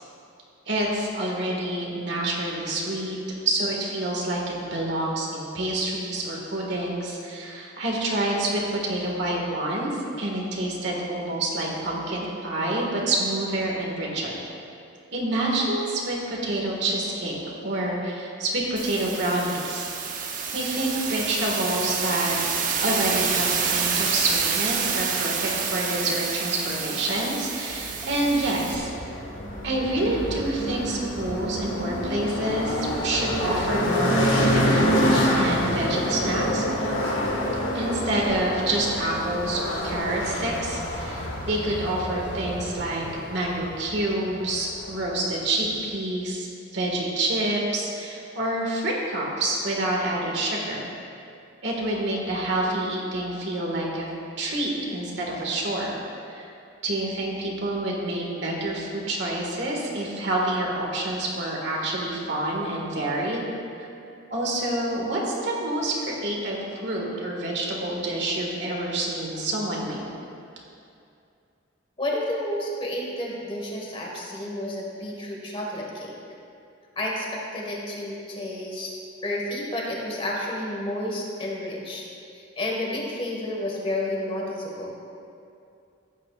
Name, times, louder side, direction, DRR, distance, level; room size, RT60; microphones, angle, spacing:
voice 1, 0.7-3.2 3.4-14.4 15.1-19.9 20.5-22.4 22.8-29.2 29.6-35.1 35.4-36.9 37.7-46.5 46.7-50.9 51.6-54.1 54.4-55.9 56.3-56.5 56.8-63.5 63.8-63.9 64.3-70.0, right 1 dB, 60° right, -2 dB, 1.9 m, -27 dB
sound 1, 18.8-28.8, right 6 dB, 45° right, 0.8 m, -28 dB
sound 2, 27.7-45.1, equal, 75° left, 1.7 m, -27 dB
voice 2, 72.0-76.1 76.9-82.0 82.3-85.0, left 1 dB, 30° left, -2 dB, 1.6 m, -31 dB
14.5 x 9.2 x 2.5 m, 2.5 s
head